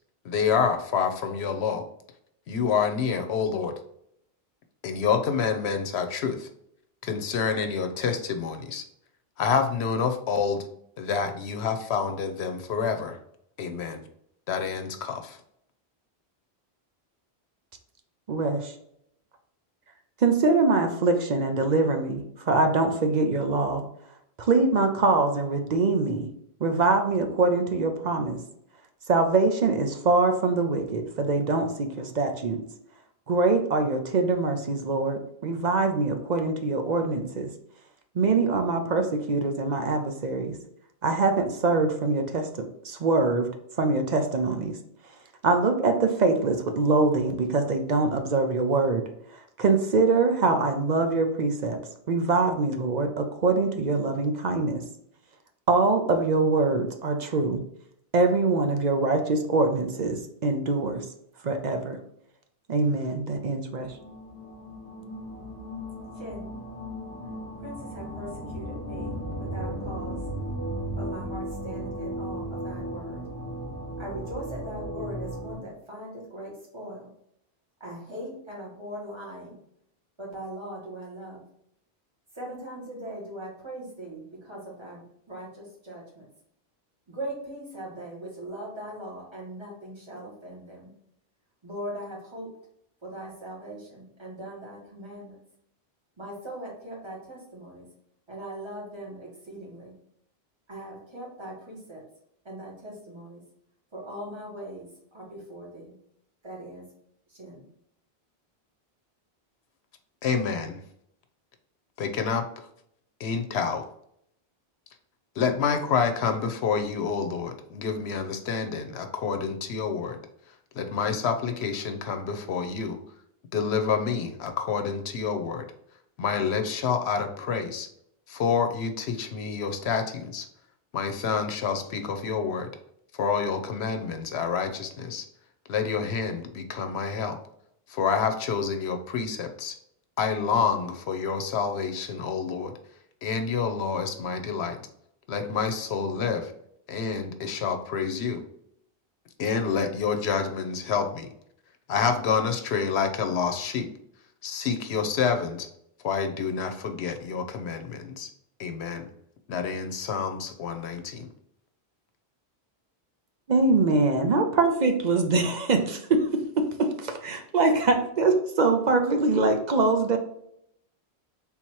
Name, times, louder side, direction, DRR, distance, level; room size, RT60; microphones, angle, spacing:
voice 1, 0.2-1.9 2.5-3.7 4.8-6.5 7.0-8.8 9.4-10.7 11.0-13.2 13.6-14.0 14.5-15.4 110.2-110.8 112.0-112.7 113.2-113.9 115.4-120.2 120.7-123.0 123.5-125.7 126.2-127.9 128.3-130.5 130.9-132.7 133.1-135.3 135.7-137.4 137.9-139.8 140.2-142.7 143.2-144.8 145.3-146.5 146.9-148.4 149.4-151.3 151.9-153.9 154.4-155.7 156.0-158.3 158.6-159.1 159.5-161.3, left 6 dB, 90° left, 7 dB, 0.9 m, -28 dB
voice 2, 18.3-18.7 20.2-23.8 24.4-26.3 26.6-28.4 29.1-32.6 33.3-37.5 38.1-40.5 41.0-43.5 43.8-44.8 45.4-49.0 49.6-51.8 52.1-54.8 55.7-57.6 58.1-61.0 61.4-62.0 62.7-64.0 163.5-170.2, right 3 dB, 50° right, 5 dB, 0.7 m, -24 dB
sound 1, 63.9-75.6, equal, 15° left, 1.0 m, -36 dB
voice 3, 66.2-66.5 67.6-69.2 69.5-70.2 70.9-73.2 74.0-77.1 77.8-79.5 80.2-81.4 82.3-86.2 87.1-90.9 91.6-92.5 93.0-95.3 96.2-97.9 98.3-99.9 100.7-102.0 102.4-103.4 103.9-105.9 106.4-106.8 107.3-107.6, right 1 dB, 25° right, -4 dB, 1.7 m, -40 dB
3.6 x 2.9 x 4.5 m, 0.72 s
omnidirectional pair, 1.1 m